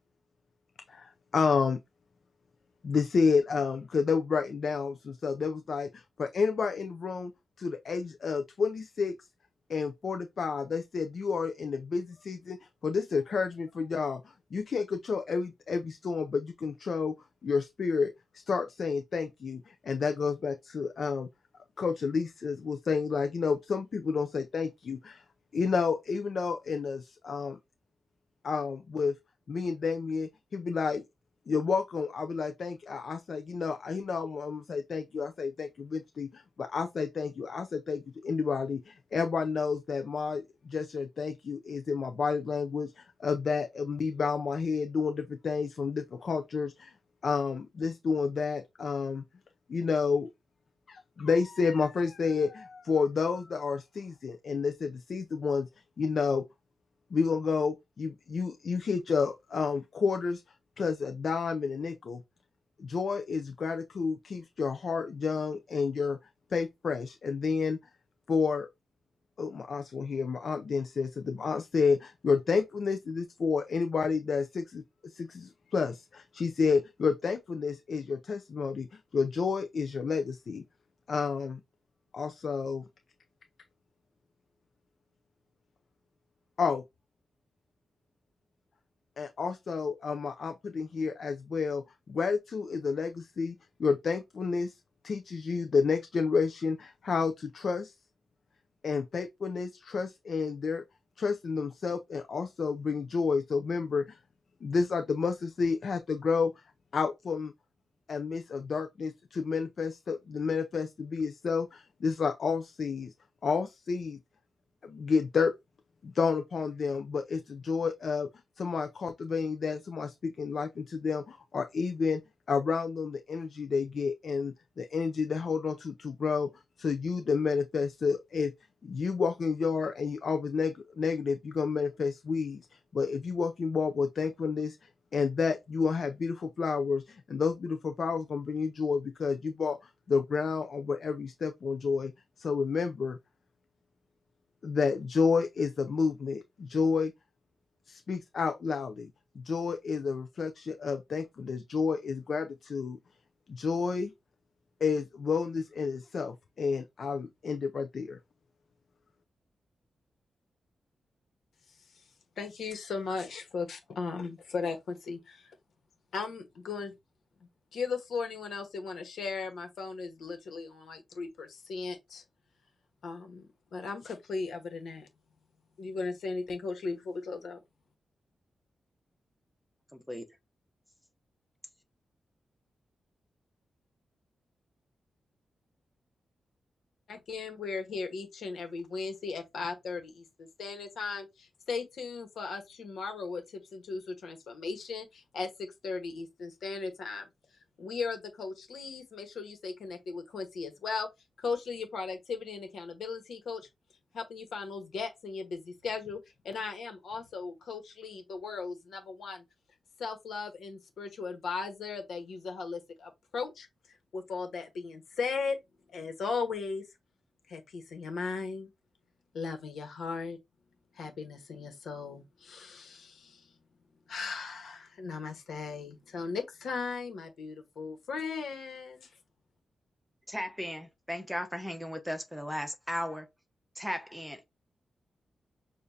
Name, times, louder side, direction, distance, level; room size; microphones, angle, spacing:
voice 1, 0.9-1.8 2.8-7.3 7.6-9.1 9.7-17.2 17.4-21.3 21.8-25.2 25.5-27.6 28.4-29.2 29.5-31.0 31.5-46.9 47.2-49.2 49.7-50.3 50.9-55.7 56.0-56.4 57.1-60.4 60.8-62.2 62.8-66.2 66.5-67.8 68.3-68.7 69.4-80.6 81.1-81.6 82.1-82.8 86.6-86.8 89.2-94.8 95.0-97.9 98.8-100.8 101.2-104.2 104.6-106.6 106.9-107.5 108.1-113.1 113.4-114.2 114.8-115.5 116.0-118.3 118.6-122.2 122.5-126.5 126.8-128.5 128.8-134.8 135.1-142.1 142.4-143.2 144.6-147.1 147.9-149.1 149.4-153.0 153.5-154.1 154.8-158.2, left 5 dB, 55° left, 0.4 m, -30 dB
voice 2, 162.4-165.5 166.1-166.9 167.4-172.2 173.0-173.5 173.7-175.1 175.8-177.6 187.1-197.3 197.8-201.1 201.4-203.6 204.1-206.2 206.4-209.4 210.0-215.6 215.9-216.8 217.5-218.7 219.3-220.4 220.9-223.5 224.1-229.1, left 4 dB, 85° left, 1.3 m, -37 dB
voice 3, 179.9-180.3 230.3-233.3 233.8-234.4, equal, ahead, 0.8 m, -36 dB
6.8 x 2.5 x 2.7 m
wide cardioid pair, 140°, 0 cm